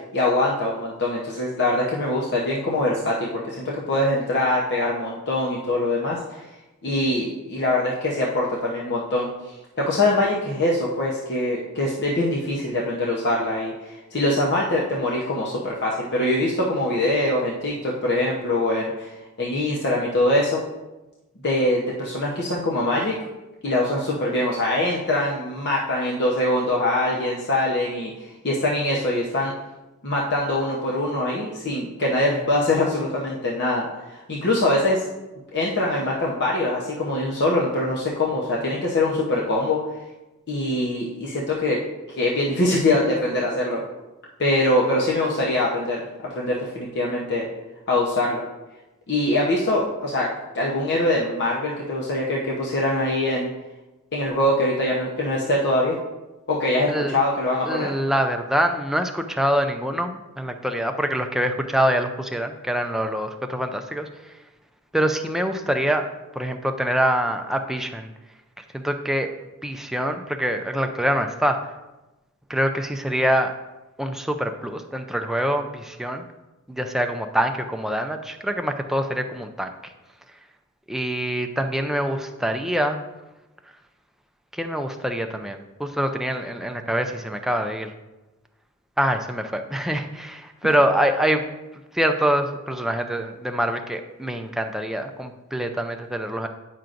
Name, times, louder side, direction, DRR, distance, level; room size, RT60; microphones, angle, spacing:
voice 1, 0.0-6.5 6.8-20.6 21.4-23.2 23.6-29.5 30.0-33.9 34.1-35.1 35.5-39.8 40.5-41.8 42.2-43.8 44.4-47.5 47.9-48.4 49.1-50.3 50.5-53.5 54.1-56.0 56.5-57.9, left 1 dB, 50° left, -4 dB, 0.9 m, -23 dB
voice 2, 57.7-64.1 64.9-66.1 66.4-68.1 68.7-69.3 69.6-71.6 72.5-73.5 74.0-76.2 76.7-79.7 80.9-83.0 84.5-87.9 89.0-91.4 91.9-96.5, equal, ahead, 5 dB, 0.4 m, -25 dB
9.1 x 5.6 x 2.5 m, 1.0 s
head